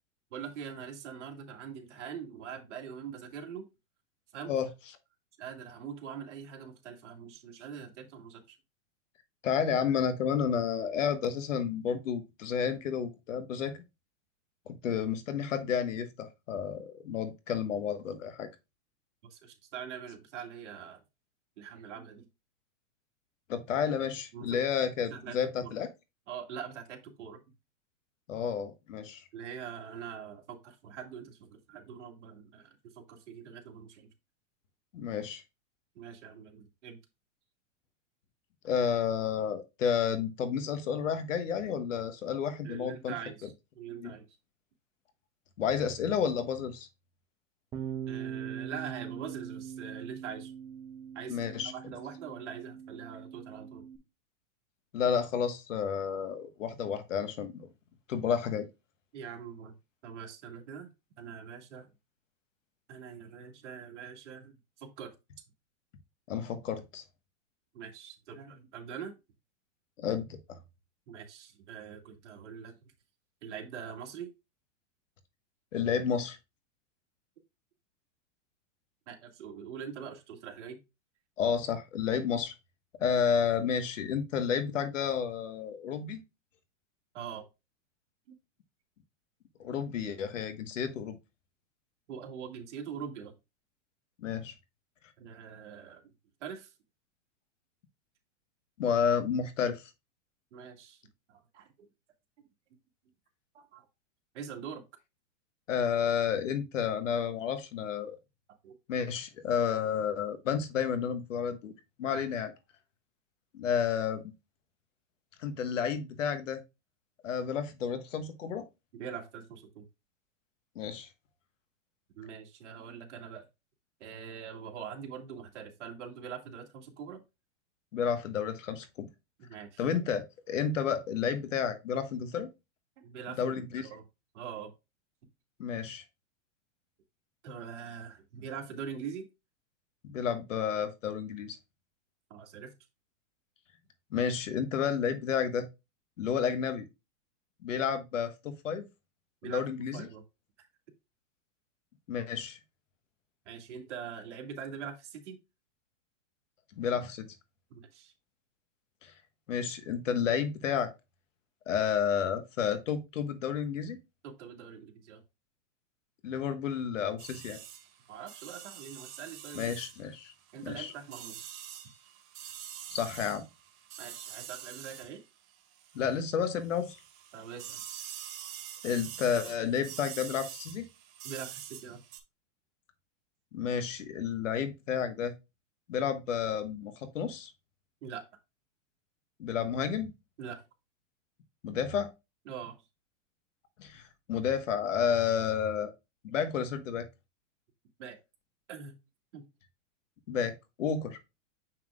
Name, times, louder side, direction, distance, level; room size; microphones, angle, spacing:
voice 1, 0.3-3.7 4.3-4.5 5.4-8.6 19.3-21.0 21.6-22.3 24.3-24.6 25.1-25.7 26.3-27.4 29.3-34.1 36.0-37.0 42.6-44.3 48.1-50.5 51.1-53.8 59.1-59.7 60.0-60.9 61.2-61.9 62.9-65.1 67.7-69.1 71.1-72.8 73.4-74.3 79.1-80.8 87.1-87.5 88.3-88.4 92.1-93.3 95.2-96.1 96.4-96.7 100.5-101.0 101.3-101.9 103.5-103.9 104.3-104.8 108.6-108.8 112.1-112.5 118.9-119.8 122.2-123.4 124.0-127.2 129.4-129.9 133.0-134.1 134.3-134.7 137.4-139.3 142.3-142.7 149.4-149.6 149.9-150.2 150.6-150.7 153.5-155.4 157.7-158.1 164.2-165.2 168.1-169.7 170.5-171.5 174.0-175.2 177.3-177.8 181.2-182.0 188.0-188.2 190.4-190.6 192.5-192.8 198.0-198.2 198.7-199.0 199.3-199.5, right 7 dB, 70° right, 2.1 m, -43 dB
voice 2, 9.4-13.8 14.7-18.5 23.5-25.9 28.3-29.2 34.9-35.4 38.6-43.1 44.0-44.1 45.6-46.9 51.3-51.7 54.9-57.7 58.1-58.7 66.3-67.0 70.0-70.4 75.7-76.4 81.4-82.5 83.0-86.2 89.6-91.2 94.2-94.5 98.8-99.8 105.7-108.2 108.9-111.7 112.0-112.5 113.5-114.3 115.4-116.6 117.2-118.7 120.7-121.1 127.9-129.1 129.8-132.5 133.4-133.9 135.6-136.0 140.0-141.6 144.1-145.7 146.2-146.9 147.6-148.8 149.4-150.1 152.1-152.6 156.8-157.3 159.0-159.1 159.5-160.9 161.7-164.0 166.2-167.6 169.5-170.3 170.6-170.9 172.9-173.4 175.9-177.0 178.8-180.9 183.5-185.3 185.9-187.5 189.4-190.1 191.6-192.1 193.8-194.0 194.3-195.9 196.2-197.1 200.3-201.2, left 7 dB, 85° left, 1.3 m, -31 dB
Bass guitar, 47.7-54.0, right 8 dB, 10° right, 0.4 m, -42 dB
sound 1, 167.2-176.2 176.5-182.2, right 11 dB, 35° right, 1.2 m, -46 dB
7.1 x 5.8 x 2.3 m
hypercardioid pair, 140°, 37 cm